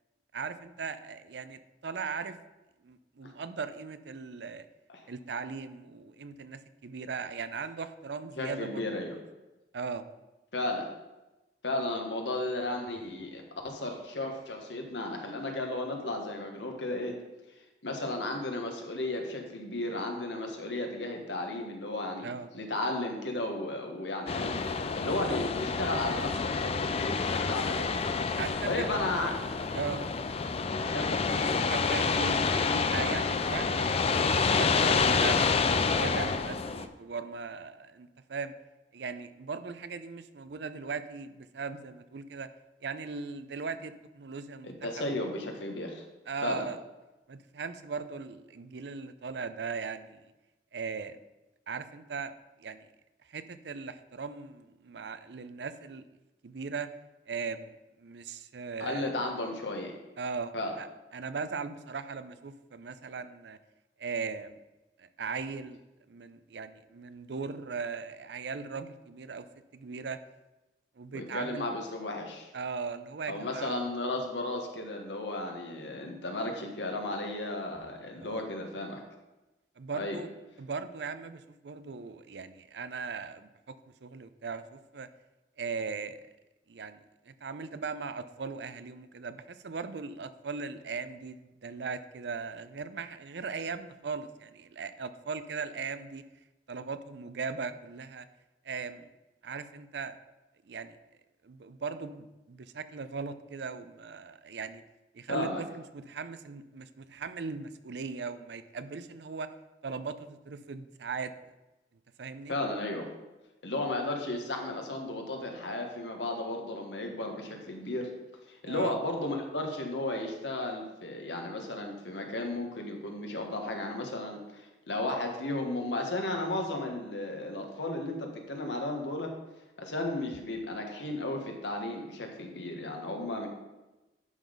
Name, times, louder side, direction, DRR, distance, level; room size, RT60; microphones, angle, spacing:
voice 1, 0.3-2.4 2.8-4.6 5.1-9.0 9.7-10.0 22.2-22.5 28.3-28.9 29.7-30.1 31.7-35.6 35.9-38.5 38.9-42.5 42.8-45.1 46.3-46.8 47.3-50.3 50.7-51.2 51.7-52.3 52.6-52.9 53.3-56.0 56.4-56.9 57.3-59.1 60.2-60.9 61.1-63.6 64.0-64.6 65.0-65.8 66.1-69.5 69.7-70.2 71.0-71.7 72.5-73.7 78.2-78.4 79.8-80.3 80.6-83.7 84.0-85.1 85.6-86.3 86.7-87.0 87.3-96.2 96.7-98.3 98.6-99.1 99.4-100.2 100.7-101.0 101.4-104.8 105.1-109.5 109.8-111.3 112.2-112.5 118.7-118.9, right 5 dB, 70° right, 12 dB, 0.5 m, -38 dB
voice 2, 8.4-9.2 10.5-10.9 11.6-17.2 17.8-22.3 22.5-28.0 28.7-29.3 30.9-31.5 44.6-46.0 46.4-46.7 58.8-59.9 60.5-60.7 71.1-72.5 73.3-79.0 79.9-80.2 105.3-105.6 112.5-113.1 113.6-118.1 118.5-129.3 129.8-133.5, left 2 dB, 85° left, 2 dB, 1.5 m, -34 dB
sound 1, 24.3-36.8, left 4 dB, 35° left, 0.5 m, -28 dB
11.0 x 4.0 x 5.2 m, 1.0 s
head